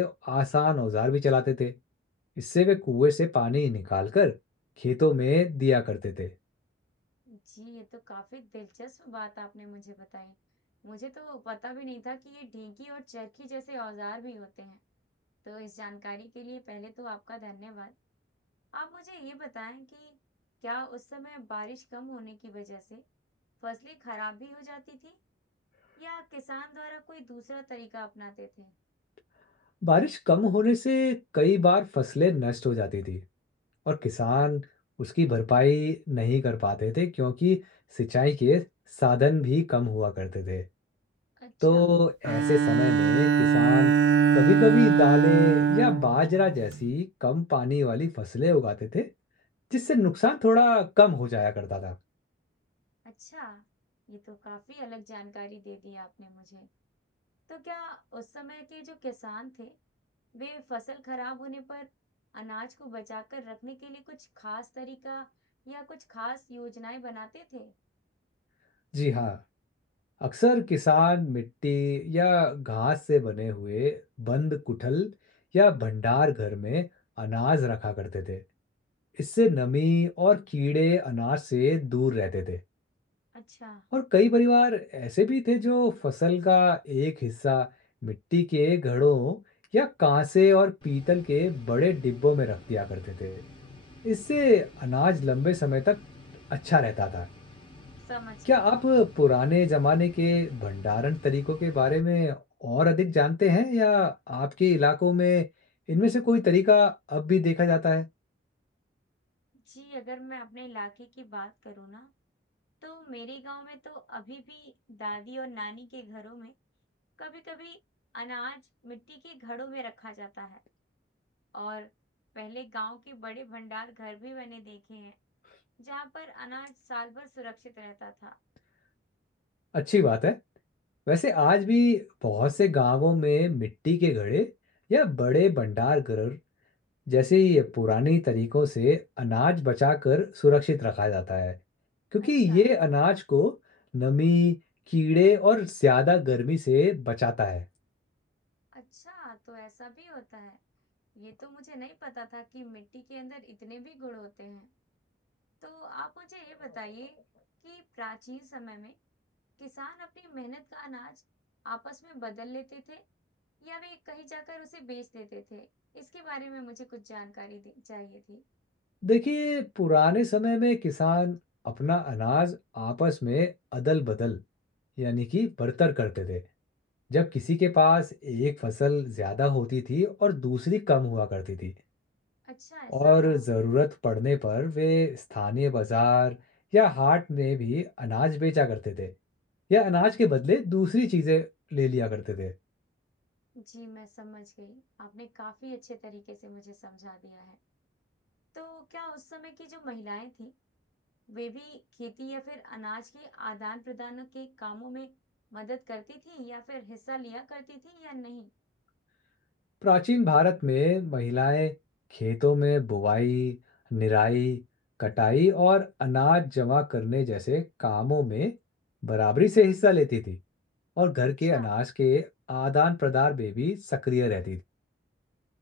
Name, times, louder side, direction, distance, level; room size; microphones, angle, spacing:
voice 1, 0.0-1.7 2.4-4.4 4.8-6.3 29.8-33.2 33.9-34.6 35.0-37.6 37.9-38.7 39.0-40.6 41.6-44.0 44.3-49.1 49.7-51.9 68.9-69.4 70.2-75.1 75.5-76.9 77.2-78.4 79.2-82.6 83.9-87.7 88.0-89.4 89.7-93.4 94.0-96.0 96.5-97.3 98.5-105.5 105.9-108.1 129.7-130.4 131.1-134.5 134.9-136.4 137.1-141.6 142.1-143.6 143.9-144.6 144.9-147.6 169.0-171.4 171.6-174.4 175.0-176.4 177.1-181.7 182.9-186.4 186.7-189.1 189.7-192.5 209.8-211.7 212.1-213.6 213.9-214.6 215.0-218.6 219.0-220.4 221.0-224.6, left 4 dB, 45° left, 0.3 m, -24 dB
voice 2, 7.3-10.3 10.8-14.8 15.4-17.9 18.7-20.2 20.6-23.0 23.6-25.2 26.0-28.8 41.4-42.0 53.0-53.6 54.1-56.7 57.5-59.8 60.3-61.9 62.3-65.3 65.6-67.7 83.3-83.8 98.1-98.6 109.7-112.1 112.8-116.5 117.2-117.8 118.1-120.6 121.5-121.9 122.3-125.1 125.8-128.4 142.2-142.7 148.7-150.6 151.2-154.7 155.6-157.2 157.6-159.0 159.6-161.2 161.6-163.0 163.6-165.7 165.9-168.4 182.4-183.4 193.5-197.6 198.5-200.5 201.3-205.1 205.5-208.5 221.3-221.7, equal, 65° left, 1.1 m, -42 dB
Bowed string instrument, 42.2-46.9, right 7 dB, 70° right, 0.4 m, -22 dB
sound 1, 90.8-102.0, left 2 dB, 25° left, 0.8 m, -49 dB
2.5 x 2.1 x 3.6 m
head